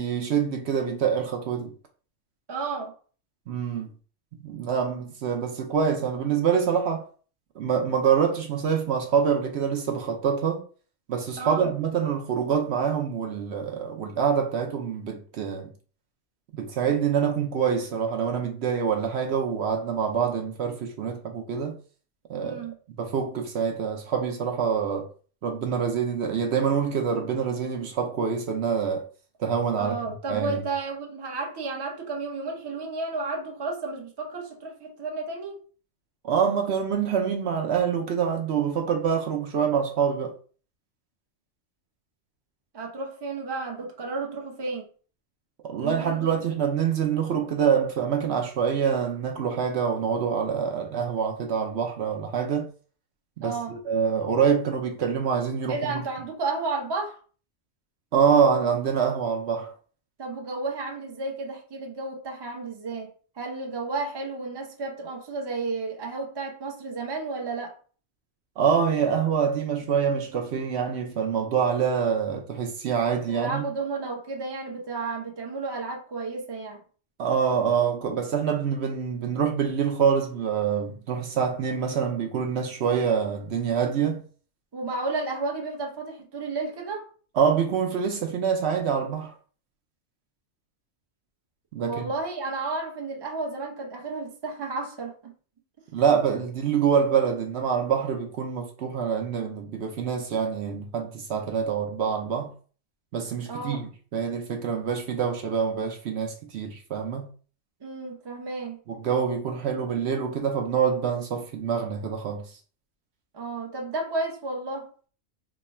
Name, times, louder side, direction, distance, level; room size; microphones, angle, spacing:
voice 1, 0.0-1.7 3.5-3.9 4.4-7.0 7.6-10.6 11.1-15.7 16.5-21.7 22.3-22.6 23.0-25.1 25.4-29.0 29.4-30.6 36.2-40.3 45.6-52.7 53.4-56.0 58.1-59.7 68.6-73.6 77.2-84.3 87.3-89.3 91.7-92.0 95.9-102.5 103.1-107.3 108.9-112.5, right 7 dB, 65° right, 0.8 m, -26 dB
voice 2, 2.5-2.9 11.4-11.7 22.4-22.7 29.8-35.6 42.7-44.9 45.8-46.3 53.4-53.8 55.7-57.2 60.2-63.1 63.4-67.7 73.3-76.8 84.7-87.1 91.8-95.3 103.5-103.9 107.8-108.8 113.3-114.9, right 3 dB, 25° right, 0.6 m, -32 dB
3.1 x 2.2 x 4.2 m
omnidirectional pair, 1.3 m